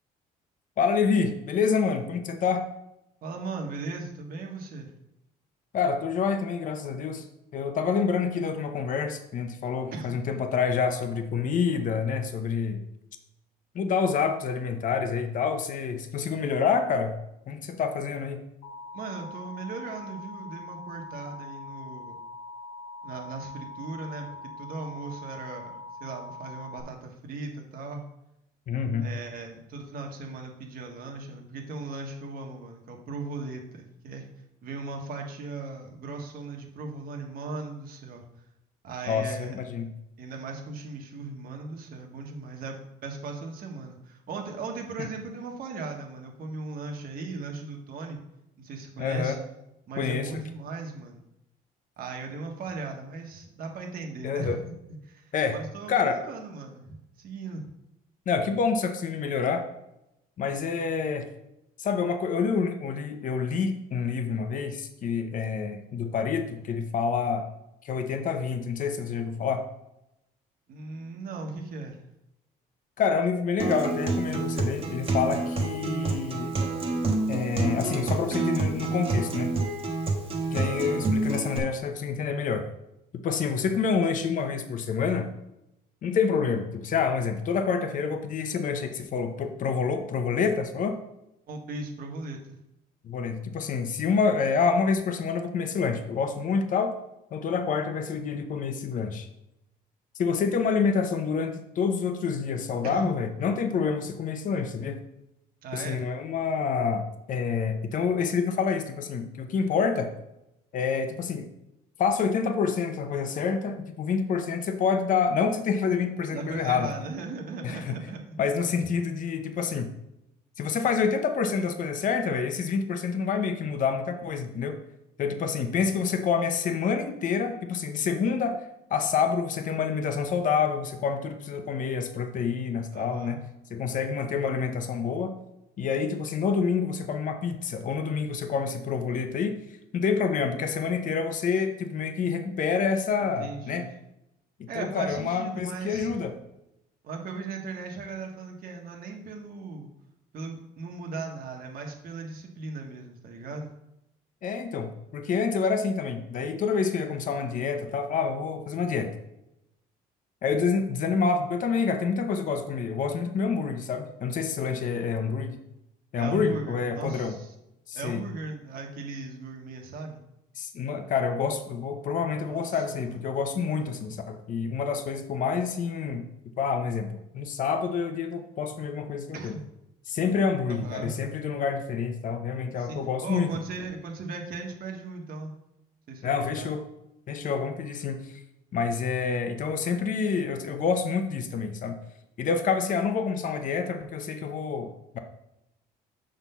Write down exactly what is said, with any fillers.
Fala, Levi. Beleza, mano? Como que você tá? Fala, mano, beleza? Tudo bem e você? Cara, tô joia também, graças a Deus. Eu tava lembrando aqui da última conversa que a gente falou faz um tempo atrás já sobre comida, né? Sobre mudar os hábitos alimentares aí e tal. Você, você conseguiu melhorar, cara? Como que você tá fazendo aí? Mano, eu tô melhorando, viu? Eu dei uma cortada aí no, na- nas frituras, né? Porque todo almoço era, sei lá, vou fazer uma batata frita e tal. Uhum. É, todo final de semana eu pedia lanche, porque tem um lanche que eu amo, mano, que é o provoleta, que é, vem uma fatia grossona de provolone, mano do céu. Aí Nossa, é, imagina. ainda mais com chimichurri, mano do céu, é bom demais. Aí eu peço quase toda semana. Ontem, ontem, por exemplo, eu dei uma falhada, mano. Eu comi um lanche aí, lanche do Tony, não sei se você conhece, Aham. mas é bom Conheço. demais, mano. Aí eu dei uma falhada, mas dá pra entender, né? Aham. Mas É, tô cara, melhorando, mano. Seguindo. não, que bom que você conseguiu melhorar, mas é, sabe, uma coisa, eu li, um- eu li, eu li um livro uma vez que é do Pareto, que ele fala que é oitenta vinte, não sei se você já ouviu falar. Hum, Não, o que que é? Cara, é um livro bem legal, eu até recomendo você ler. Ele fala que, é, assim, só para você entender no contexto, né? Que aí eu explicando dessa maneira você vai conseguir entender melhor. Tipo assim, você comer um lanche uma vez por semana, não tem problema. Tipo assim, ah, um exemplo, toda quarta-feira eu vou pedir esse lanche aí que você falou, pro- provolo, provoleta, você falou? Um beijo provoleta. Boleto. Tipo assim, se uma, é, ah, uma vez por semana eu vou comer esse lanche, eu gosto muito e tal, então toda quarta vai ser o dia de comer esse lanche. Se você tem uma alimentação durante todos os outros dias saudável, velho, não tem problema você comer esse lanche, sabia? Tipo Ah, assim, é? não é uma. É, então, esse livro fala isso, tipo assim, que o que importa é, tipo assim, faça oitenta por cento da coisa certa, e, tipo, vinte por cento você pode dar. Não que você tenha que fazer vinte por cento Da da coisa coisa errada, errada. mas no sentido de, tipo assim. Se você faz oitenta por cento das coisas certas, velho, esses vinte por cento não vai meio que mudar muita coisa, entendeu? Então, tipo assim, pense que você come a semana inteira, tipo assim, de segunda a sábado você tem uma alimentação saudável, você come tudo que precisa comer, as proteínas e tal, Aham. né? Você consegue manter uma alimentação boa. E aí, tipo assim, no domingo você come uma pizza, ou no domingo você come esse provoleta aí, não tem problema, porque a semana inteira você, tipo, meio que recupera essa, Entendi. né? É, Então, faz cara, é uma sentido, coisa que mas ajuda. uma coisa que eu vi na internet é a galera falando que é, não é nem pelo, pelo não mudar nada, é mais pela disciplina mesmo, tá ligado? É, então, porque antes eu era assim também. Daí toda vez que eu ia começar uma dieta, eu tava, falava, ah, vou fazer uma dieta. Aí eu des- desanimava, porque eu também, cara, tem muita coisa que eu gosto de comer. Eu gosto muito de comer hambúrguer, sabe? Eu não sei se esse lanche é, é hambúrguer. É É hambúrguer ou hambúrguer. é padrão? Nossa, é Sei. hambúrguer, aqueles gourmet, sabe? Uma- Cara, eu gosto, eu vou- provavelmente eu vou gostar disso aí, porque eu gosto muito, assim, sabe? E uma das coisas que eu mais, assim, tipo, ah, um exemplo. No sábado é o dia que eu posso comer alguma coisa que eu quero. Sempre é hambúrguer, cara, e Aham. sempre de um lugar diferente e tal. Realmente é algo Sim. que eu gosto Ô, quando muito. você, quando você vier aqui, a gente pede um então. Não sei se você vai Não, gostar. fechou. Fechou, vamos pedir sim. Mas é. Então eu sempre. Eu, eu gosto muito disso também, sabe? E daí eu ficava assim, ah, eu não vou começar uma dieta porque eu sei que eu vou.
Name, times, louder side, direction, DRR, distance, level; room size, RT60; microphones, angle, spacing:
voice 1, 0.8-2.7 5.7-7.2 7.5-12.8 13.7-17.2 17.5-18.4 28.7-29.1 39.1-39.9 45.0-45.1 49.0-49.4 50.0-50.4 54.2-54.6 55.3-55.6 55.9-56.2 58.3-59.7 60.4-61.3 61.8-67.5 67.8-69.6 73.0-76.5 77.3-79.5 80.5-82.7 83.2-85.3 86.0-91.0 93.0-97.0 97.3-99.3 100.2-105.0 105.7-110.1 110.7-111.5 112.0-116.9 117.6-118.0 118.4-119.9 120.6-124.8 125.2-128.6 128.9-133.4 133.7-135.3 135.8-139.5 139.9-143.9 144.7-146.3 154.4-159.2 160.4-165.6 166.1-167.4 167.9-168.2 170.6-176.3 176.6-177.1 177.3-179.6 180.1-183.5 186.2-186.9 187.3-188.4 188.7-192.0 192.4-195.2, left 6 dB, 50° left, 7 dB, 0.8 m, -27 dB
voice 2, 3.2-4.9 9.9-10.2 18.9-22.2 23.0-24.3 24.6-28.0 29.0-34.3 34.6-38.2 38.8-39.6 40.2-48.2 48.6-49.4 49.9-51.2 52.0-54.6 55.0-57.7 70.7-72.0 78.3-78.5 91.5-92.5 102.8-103.1 105.6-106.0 116.3-118.4 132.9-133.4 143.2-143.9 144.7-146.1 147.0-149.9 150.3-153.7 166.2-167.5 167.9-170.2 172.3-173.2 179.3-179.6 180.7-181.1 182.7-185.5 186.1-186.7, right 3 dB, 60° right, 2 dB, 1.4 m, -38 dB
Alarm, 18.6-26.8, left 2 dB, 70° left, 1.3 m, -42 dB
Acoustic guitar, 73.6-81.6, right 3 dB, 35° right, 1.3 m, -28 dB
6.3 x 3.8 x 5.6 m, 0.87 s
cardioid pair, 110°, 17 cm